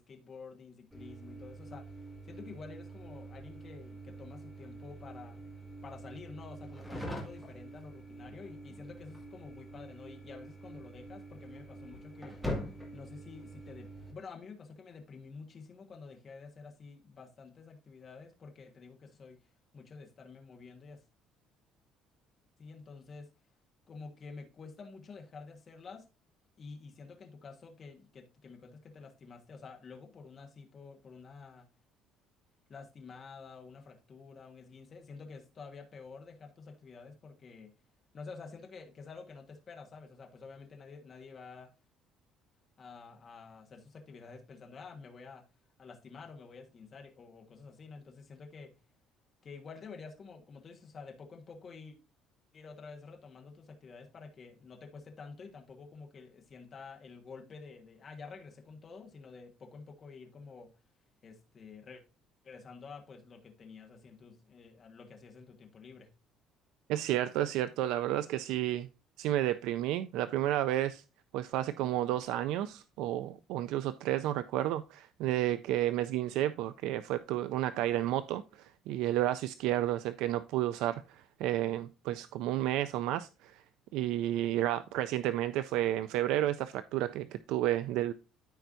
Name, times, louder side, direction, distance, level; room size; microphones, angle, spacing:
voice 1, 0.0-5.5 5.8-12.4 12.9-19.4 19.7-21.0 22.6-23.3 23.9-26.1 26.6-31.7 32.7-37.7 38.1-41.7 42.8-45.4 45.8-48.7 49.4-52.0 52.5-60.7 61.2-62.0 62.4-66.1, left 4 dB, 30° left, 1.4 m, -49 dB
sound 1, 0.9-14.1, right 1 dB, 5° right, 2.2 m, -44 dB
voice 2, 66.9-68.9 69.2-71.0 71.3-83.6 83.9-88.1, right 13 dB, 75° right, 0.4 m, -31 dB
13.5 x 4.5 x 2.6 m
cardioid pair, 170°, 0 cm